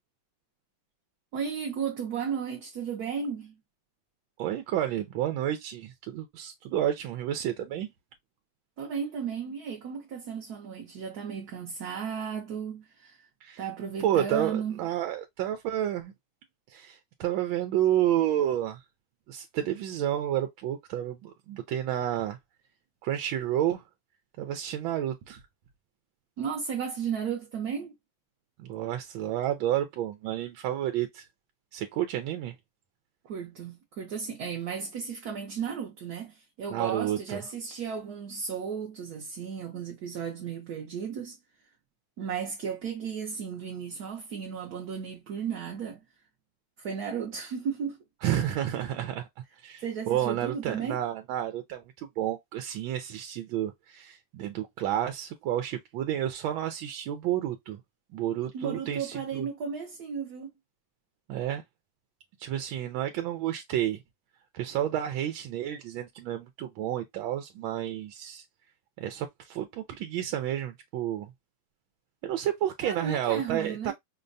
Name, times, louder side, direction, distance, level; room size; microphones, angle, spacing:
voice 1, 1.3-3.6 8.8-13.2 13.6-14.8 26.4-27.9 33.2-41.4 42.2-46.0 46.8-48.0 49.8-51.0 58.5-60.5 72.8-73.9, right 7 dB, 65° right, 1.1 m, -34 dB
voice 2, 4.4-7.9 13.4-13.7 14.0-16.1 16.7-18.8 19.3-22.4 23.0-23.8 24.4-25.4 28.6-31.3 31.7-32.5 36.7-37.4 48.2-49.3 49.6-57.8 58.1-59.5 61.3-61.6 62.4-64.0 64.5-68.4 69.0-71.3 72.2-73.9, right 11 dB, 80° right, 1.3 m, -30 dB
5.1 x 2.2 x 2.5 m
omnidirectional pair, 2.2 m